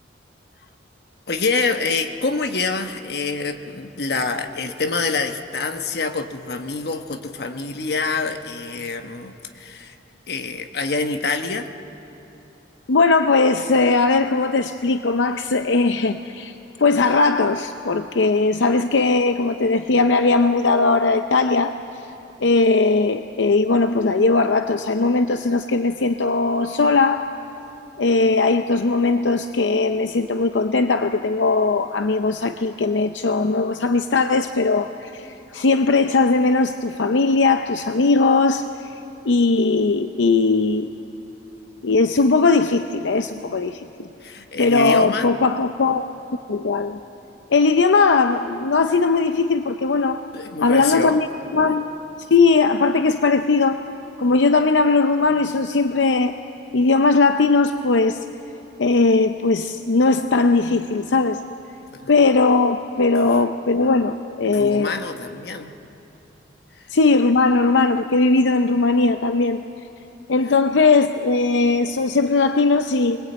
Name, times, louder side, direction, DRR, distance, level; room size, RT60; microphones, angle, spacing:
voice 1, 1.3-9.9 10.3-11.7 44.2-45.3 50.3-51.2 51.6-51.7 61.9-62.1 63.1-63.3 64.5-65.7, left 4 dB, 60° left, 7 dB, 1.1 m, -26 dB
voice 2, 12.9-22.1 22.4-27.3 28.0-38.9 39.2-40.9 41.8-44.1 44.6-46.1 46.5-47.0 47.5-50.2 50.6-51.3 51.5-51.9 52.3-53.8 54.2-56.4 56.7-58.3 58.8-61.4 62.1-65.0 66.9-69.6 70.3-73.2, left 3 dB, 75° left, 8 dB, 0.6 m, -19 dB
23.5 x 20.0 x 8.7 m, 3.0 s
head